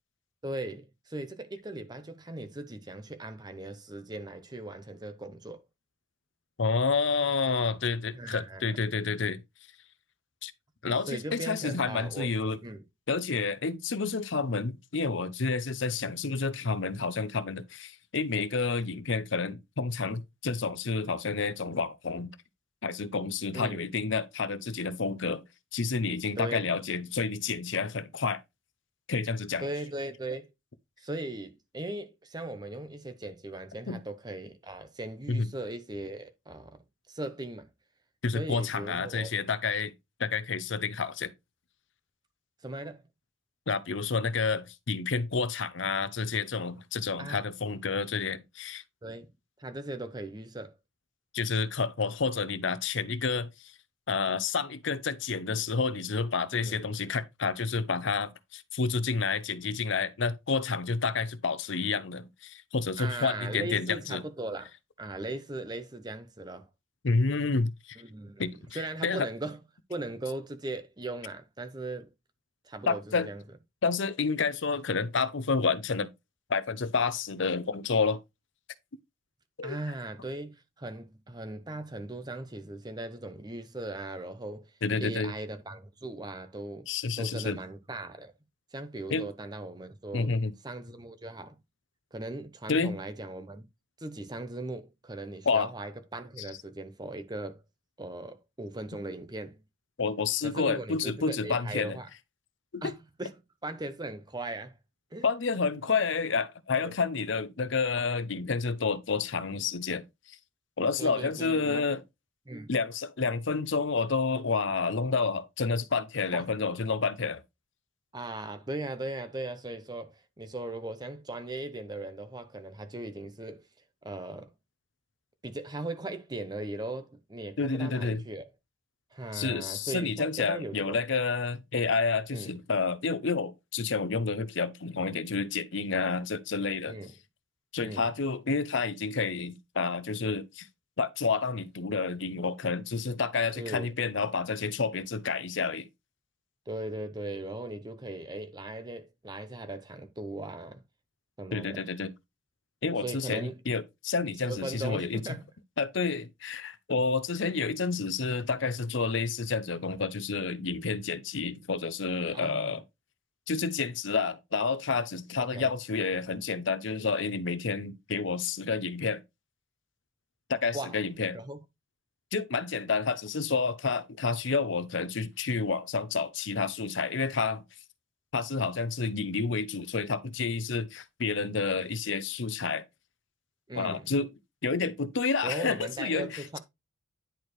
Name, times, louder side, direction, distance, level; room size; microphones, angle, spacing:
voice 1, 0.4-5.6 8.1-8.7 11.1-12.3 12.6-12.8 23.5-23.8 26.4-26.7 29.6-30.5 31.0-36.8 37.1-37.7 38.3-39.3 42.6-43.0 47.2-47.4 49.0-49.3 49.6-50.8 56.5-56.8 63.0-64.7 65.0-66.7 68.0-69.6 69.9-72.1 72.6-73.4 79.6-84.7 85.0-86.9 87.2-88.3 88.7-90.3 90.6-91.6 92.1-93.7 94.0-97.6 98.0-99.6 100.4-102.1 102.8-104.8 105.1-105.3 106.8-107.0 111.0-111.8 112.5-112.7 116.3-116.4 118.1-123.7 124.0-124.5 125.4-128.4 129.1-131.0 132.3-132.5 136.9-137.1 137.8-138.1 143.5-143.9 146.7-150.8 151.4-151.9 153.0-153.6 154.4-155.4 162.3-162.8 165.4-165.7 170.7-171.0 171.3-171.6 183.7-184.0 185.4-186.6, right 2 dB, 20° right, 0.8 m, -38 dB
voice 2, 6.6-9.4 10.4-10.5 10.8-12.6 13.1-22.3 22.8-25.4 25.7-28.4 29.1-29.7 33.9-34.0 35.3-35.5 38.2-39.9 40.2-41.3 43.7-48.8 51.3-53.5 54.1-64.2 67.0-68.0 68.4-69.3 72.9-73.3 73.8-76.1 76.5-78.2 79.6-79.8 84.8-85.3 86.9-87.6 89.1-89.3 90.1-90.5 92.7-93.0 95.5-95.7 100.0-102.0 102.7-102.9 105.2-110.4 110.8-112.0 112.7-117.4 127.6-128.2 129.3-137.0 137.7-140.7 141.0-145.9 151.5-152.1 152.8-155.2 155.8-162.8 163.5-169.2 170.5-171.4 172.3-177.6 178.3-182.8 183.7-184.3 184.6-186.6, left 4 dB, 70° left, 0.7 m, -29 dB
10.5 x 4.5 x 3.2 m
head